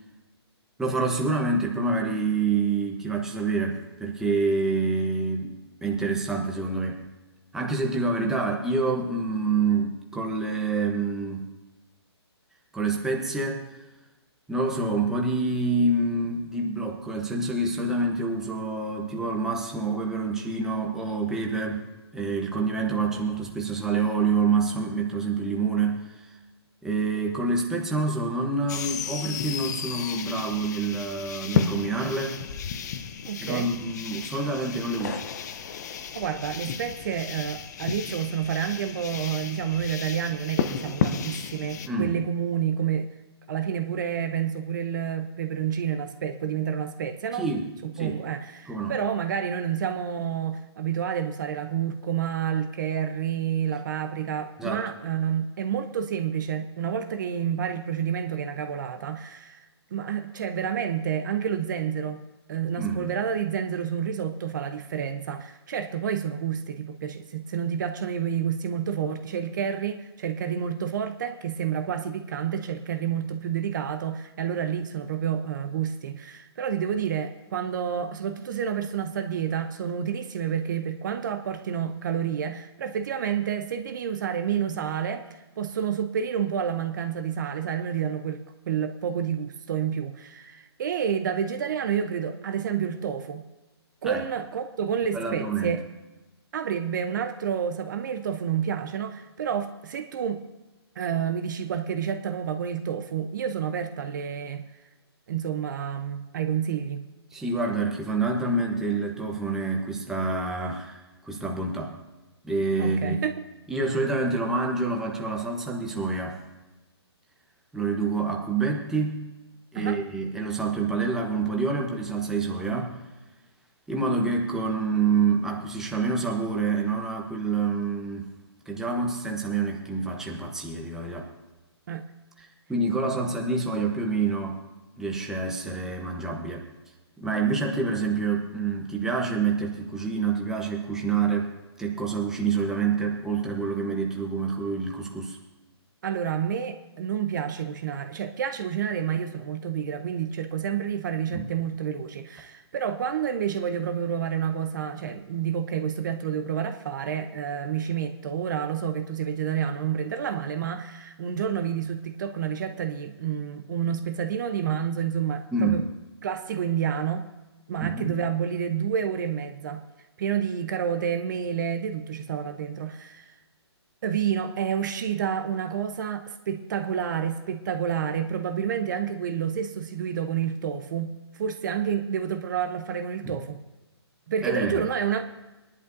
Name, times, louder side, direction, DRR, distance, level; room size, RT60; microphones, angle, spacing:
voice 1, 0.8-7.0 7.5-11.5 12.7-13.6 14.5-21.9 22.1-26.3 26.8-32.4 33.4-35.3 41.9-42.2 47.4-47.7 48.0-48.2 48.7-49.0 54.6-54.8 62.8-63.1 94.0-94.2 95.1-95.7 107.3-111.9 112.4-113.2 113.7-116.4 117.7-119.2 119.7-122.9 123.9-128.3 128.7-131.3 132.4-134.6 135.0-136.6 137.2-141.5 141.8-145.4 151.3-151.4 165.5-165.8 167.8-168.2 183.2-183.4 184.4-184.8, right 4 dB, 5° right, 0 dB, 1.0 m, -27 dB
sound 1, 28.7-41.9, left 7 dB, 40° left, 0.7 m, -33 dB
voice 2, 33.2-33.7 36.1-43.1 43.5-47.5 47.8-59.7 59.9-62.2 62.5-93.4 94.0-95.8 96.5-100.4 101.0-104.7 105.3-107.0 112.8-113.3 119.7-120.0 131.9-132.0 146.0-165.8 166.2-167.2 167.7-169.8 170.2-173.3 174.0-183.6 184.3-185.2, right 8 dB, 45° right, 8 dB, 0.8 m, -29 dB
20.0 x 11.0 x 2.7 m, 1.1 s
hypercardioid pair, 155°, 14 cm